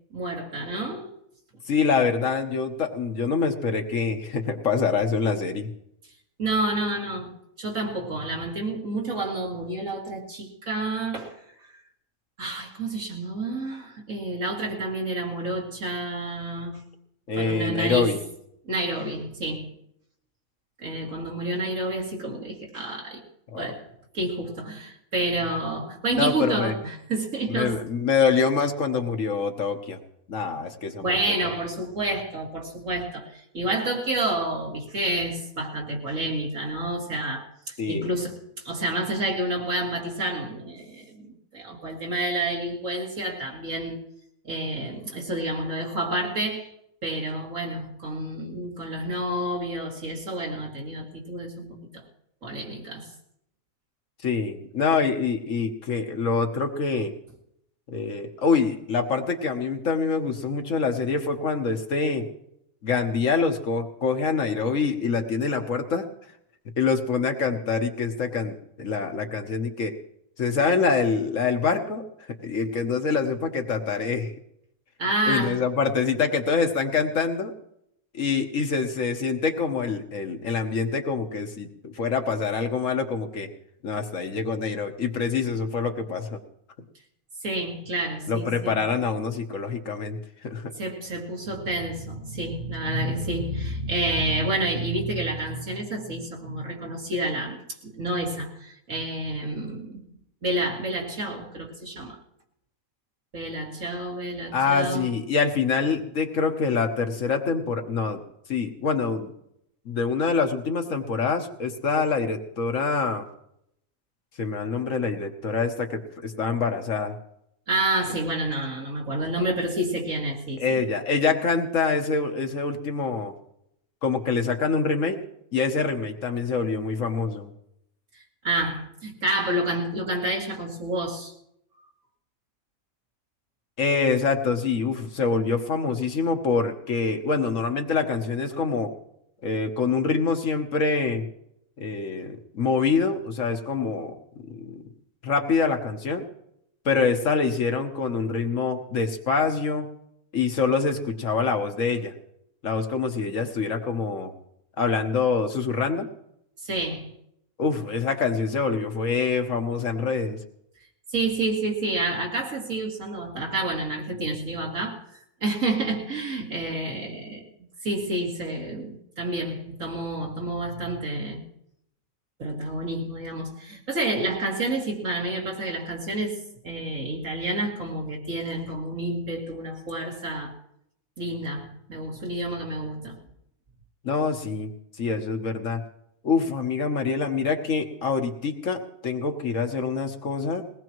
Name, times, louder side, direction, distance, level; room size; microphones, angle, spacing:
voice 1, 0.1-1.1 6.4-11.4 12.4-16.8 17.4-18.1 18.6-19.7 20.8-23.2 23.5-23.9 24.1-27.8 31.0-44.0 44.4-46.7 47.0-52.0 52.4-53.1 75.0-75.6 87.4-88.8 90.8-100.0 100.4-102.2 103.3-105.1 117.7-120.8 128.1-131.3 156.6-157.1 161.1-165.0 165.4-167.5 167.8-171.4 172.4-180.5 181.2-183.2, right 1 dB, 65° right, 2.8 m, -29 dB
voice 2, 1.7-5.7 17.3-18.2 23.5-23.7 26.2-26.7 27.5-30.0 30.3-31.5 37.8-38.1 54.2-57.1 57.9-62.3 62.8-66.0 66.8-69.9 70.4-72.0 72.4-74.3 75.3-77.5 78.1-83.5 83.8-86.4 88.3-90.7 104.5-108.2 108.5-109.3 109.8-113.2 114.4-117.2 120.6-123.3 124.0-125.2 125.5-127.5 133.8-138.9 139.4-141.3 141.8-144.1 144.5-144.8 145.2-146.2 146.8-149.9 150.3-152.1 152.6-154.3 154.8-156.1 157.6-160.4 184.0-184.7 185.0-185.8 186.2-190.6, left 5 dB, 65° left, 1.5 m, -25 dB
21.5 x 18.5 x 3.1 m
omnidirectional pair, 1.5 m